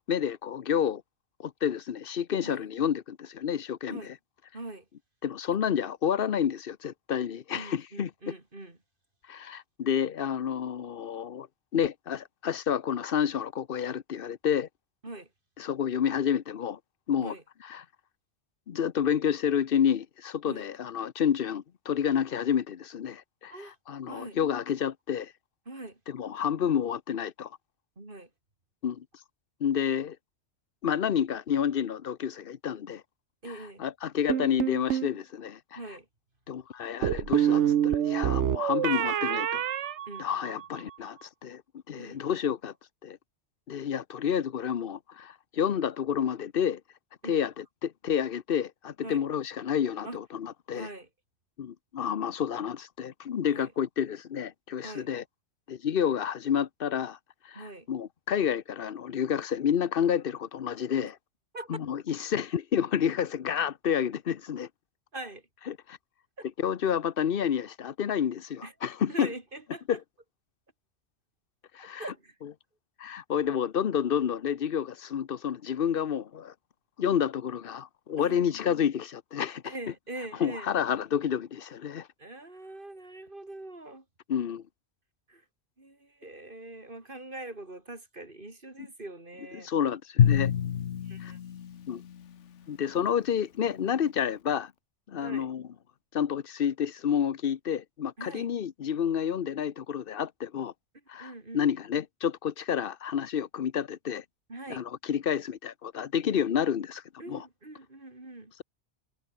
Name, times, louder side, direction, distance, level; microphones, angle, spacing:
voice 1, 0.1-1.0 1.4-4.1 5.2-8.1 9.3-11.5 11.7-14.7 15.6-16.8 17.1-17.3 17.7-17.8 18.7-23.5 23.9-25.3 26.1-27.5 28.8-29.0 29.6-30.2 30.8-33.0 33.8-35.8 36.5-39.7 40.2-41.6 41.9-42.7 43.0-43.2 43.7-46.8 47.2-50.9 51.6-55.2 55.7-57.2 57.4-61.1 61.7-64.7 65.7-66.0 66.6-69.3 69.9-70.0 71.7-72.0 73.0-76.5 77.0-79.7 80.4-82.1 84.3-84.6 88.8-88.9 89.5-90.5 91.2-91.3 91.9-92.0 92.7-94.7 95.1-95.7 96.1-100.7 101.1-104.2 104.7-107.4, left 8 dB, 55° left, 1.0 m, -29 dB
voice 2, 4.5-4.9 7.6-8.8 15.0-15.3 17.2-17.4 20.5-20.6 23.5-23.8 24.1-24.4 25.7-26.0 28.0-28.3 33.4-33.9 35.8-36.1 40.1-40.5 42.0-42.3 47.2-47.4 49.0-49.3 50.0-50.2 50.7-51.1 53.5-53.7 54.8-55.1 57.5-57.9 61.5-61.8 65.1-65.4 66.4-66.5 68.6-68.7 69.1-70.0 71.8-72.4 78.2-78.5 79.6-80.7 82.2-84.0 85.3-85.4 85.8-89.7 90.8-91.4 95.2-95.5 98.2-98.5 101.2-101.7 104.5-104.8 107.2-108.5, right 2 dB, 45° right, 4.0 m, -42 dB
sound 1, 34.3-35.1 37.0-40.8, right 10 dB, 75° right, 1.1 m, -27 dB
Drum, 90.2-92.6, left 9 dB, 80° left, 1.3 m, -26 dB
omnidirectional pair, 1.2 m